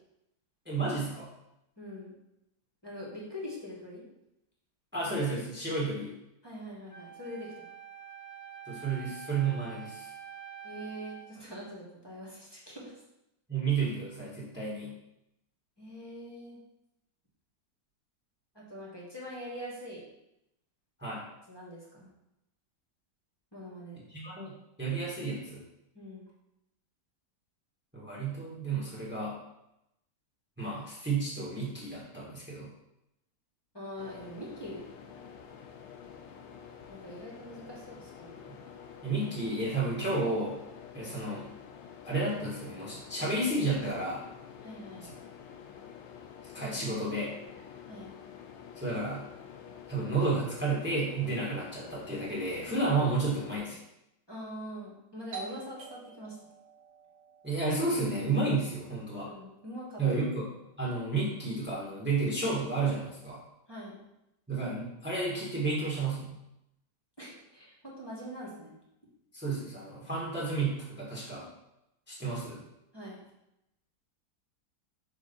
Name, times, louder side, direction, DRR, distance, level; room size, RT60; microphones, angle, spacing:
voice 1, 0.6-1.3 4.9-6.1 8.7-10.1 13.5-14.9 21.0-21.2 24.1-25.6 27.9-29.3 30.6-32.7 38.5-38.6 39.0-40.6 40.9-41.4 42.0-44.2 46.5-47.3 48.8-49.3 49.9-53.8 57.4-59.3 60.0-60.5 60.8-63.4 64.5-66.4 69.3-71.5 72.1-72.6, right 3 dB, 5° right, -4 dB, 1.3 m, -31 dB
voice 2, 1.8-2.1 2.8-4.0 6.4-7.5 10.6-12.9 15.8-16.6 18.5-20.0 21.5-22.1 23.5-24.0 25.9-26.3 33.7-34.8 36.9-38.5 44.6-45.1 47.9-48.1 54.3-56.4 59.2-60.2 63.7-64.0 67.2-68.7 72.9-73.2, equal, 15° left, -5 dB, 1.3 m, -43 dB
Wind instrument woodwind instrument, 6.9-11.3, right 8 dB, 50° left, 1.0 m, -46 dB
sound 1, 34.0-53.6, left 7 dB, 85° left, 1.4 m, -49 dB
Doorbell, 55.3-60.7, right 5 dB, 70° right, 1.5 m, -49 dB
5.3 x 3.5 x 5.4 m, 0.85 s
omnidirectional pair, 2.0 m